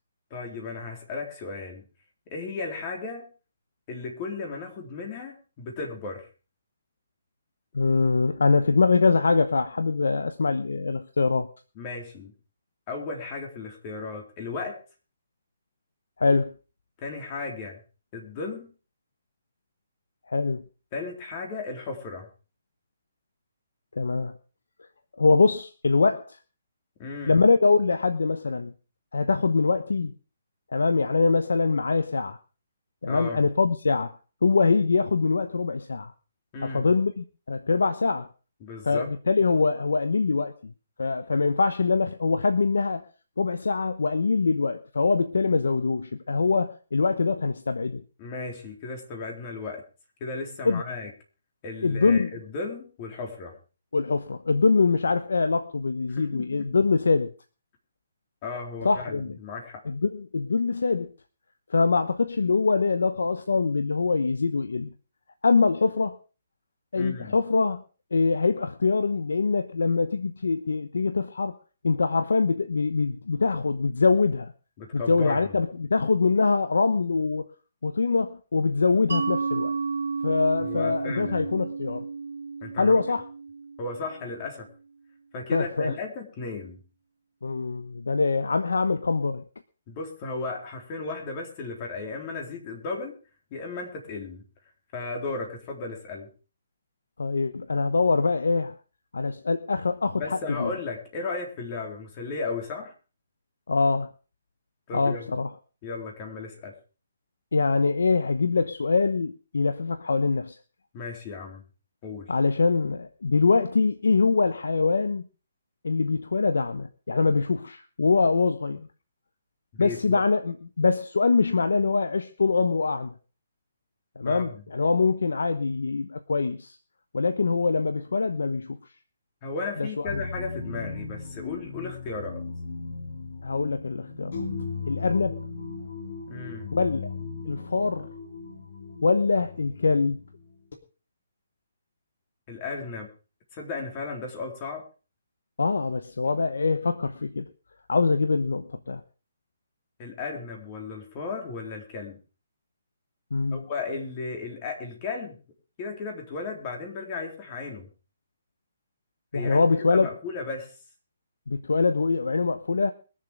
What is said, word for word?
طيب انا هسألك سؤال. ايه هي الحاجة اللي كل ما ناخد منها بتكبر؟ مم، انا في دماغي كذا حاجه فحابب اسمع ال- الاختيارات. ماشي. اول حاجة في الاختيارات الوقت. حلو. تاني حاجة الظل. حلو. تالت حاجة الحفرة. تمام. هو بص الوقت، لما انا امم. اجي اقول لحد مثلا هتاخد من وقتي، تمام، يعني انا مثلا معايا ساعه، تمام، انا اه. فاضي ساعه، هو هيجي ياخد من وقتي ربع ساعه، امم. هفاضل لي تلات ارباع ساعه، بالظبط. فبالتالي هو هو قلل لي وقتي، ف- فما ينفعش ان انا هو خد منها ربع ساعه وقلل لي الوقت، فهو بالتالي ما زودوش، يبقى هو الوقت ده هنستبعده. ماشي كده استبعدنا الوقت، كده لسه الض- معاك ال- الظل الظل والحفرة. والحفره. الظل مش عارف ايه علاقته بيزيد وايه، الظل ثابت. اه هو صح فعلا ولا إيه؟ معاك حق. الظل الظل ثابت، فما اعتقدش اللي هو له علاقه اصلا باللي هو يزيد ويقل. اما الحفره، امم. الحفره آه، هيبقى اختياري، لانك لما تيجي ت- ت- تيجي تفحر انت حرفيا بت- ب- بت- بتاخد بتزودها. بتزودها يعني انت بتكبرها. بت- بتاخد منها رمل و- وطينه وبتزودها في نفس الوقت، ف- هو فدوت فعلا هيكون اختيار. انت هل هو معاك حق. صح؟ هو صح للأسف. فكده تمام. تلاتة اتنين. مم، ده انا عم هعمل كومباك. بص هو حرفيا واحدة بس اللي فارقة، يا إما أنا أزيد الدبل يا إما أنت تقل. فدورك اتفضل اسأل. طيب انا هدور بقى ايه على سؤال اخد اخد بس حقي هقول فيه. لك إيه رأيك في اللعبة، مسلية أوي صح؟ اه. طب اه يلا. بصراحه. يلا كمل اسأل. يعني ايه، هجيب لك سؤال يلففك حوالين نفسك. ماشي يا عم. قول. علشان دلوقتي ايه هو الحيوان اللي بيتولد اعمى، يعني ما بيشوفش وهو وهو صغير؟ بس بيتو معنى بس السؤال مش معناه ان هو يعيش طول عمره اعمى، اه. تمام، يعني هو ممكن عادي يبقى كويس، ولكن هو لما بيتولد ما بيشوفش. هو أنا ده في كذا سؤال. حاجة في دماغي، بس قول قول اختيارات. هقول لك الاختيارات: الارنب، امم. ولا الفار، ولا الكلب؟ الأرنب. تصدق إن فعلا ده سؤال صعب. اه بس هو بقى ايه، فكر في كده، عاوز اجيب النقطة بتاعته. الأرنب ولا الفار ولا الكلب؟ مم. هو ال... ال... الكلب كده كده بيتولد بعدين بيرجع يفتح عينه. هي يعني عينه هو بتبقى بيتولد، مقفولة بس. بيتولد وإيه- وعينه مقفولة.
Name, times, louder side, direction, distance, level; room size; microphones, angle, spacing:
voice 1, 0.3-1.8 2.3-3.3 3.9-6.3 11.8-12.3 12.9-14.8 17.0-17.8 18.1-18.7 20.9-22.3 27.0-27.4 33.1-33.5 36.5-36.9 38.6-39.1 48.2-49.8 50.2-51.1 51.6-53.5 56.1-56.8 58.4-59.8 67.0-67.4 74.8-75.5 80.6-81.5 82.6-83.0 83.8-84.7 85.3-86.8 89.9-93.2 93.5-94.5 94.9-96.3 100.2-102.9 104.9-105.4 105.8-106.7 110.9-111.6 112.0-112.3 119.7-120.2 124.3-124.6 129.4-132.4 136.3-136.7 142.5-143.1 143.5-144.8 150.0-152.2 153.5-155.4 155.8-157.9 159.3-160.7, left 4 dB, 30° left, 3.9 m, -35 dB
voice 2, 7.7-11.5 16.2-16.5 20.3-20.6 24.0-24.4 25.2-26.4 27.3-28.7 29.1-30.1 30.7-32.4 33.0-34.1 34.4-36.1 36.6-38.3 38.8-40.7 41.0-43.0 43.4-48.0 50.6-50.8 51.8-52.3 53.9-57.3 58.8-59.4 59.9-61.1 61.7-64.9 65.4-66.2 66.9-67.8 68.1-71.6 71.8-74.5 74.9-77.5 77.8-79.7 80.2-82.1 82.8-83.2 85.5-85.9 87.4-89.4 97.2-98.7 99.1-100.7 103.7-104.1 104.9-105.5 107.5-110.5 112.3-115.2 115.8-118.9 119.8-123.1 124.2-126.8 127.1-128.8 129.8-130.2 133.4-134.5 134.9-135.4 136.7-137.0 137.4-138.1 139.0-140.2 145.6-147.4 147.9-149.0 153.3-153.7 159.3-160.1 161.5-162.9, left 4 dB, 90° left, 1.0 m, -23 dB
Mallet percussion, 79.1-84.5, right 5 dB, 70° right, 2.4 m, -32 dB
sound 1, 130.0-140.7, left 4 dB, 70° left, 2.8 m, -37 dB
22.0 x 7.5 x 5.0 m
hypercardioid pair, 160°, 0 cm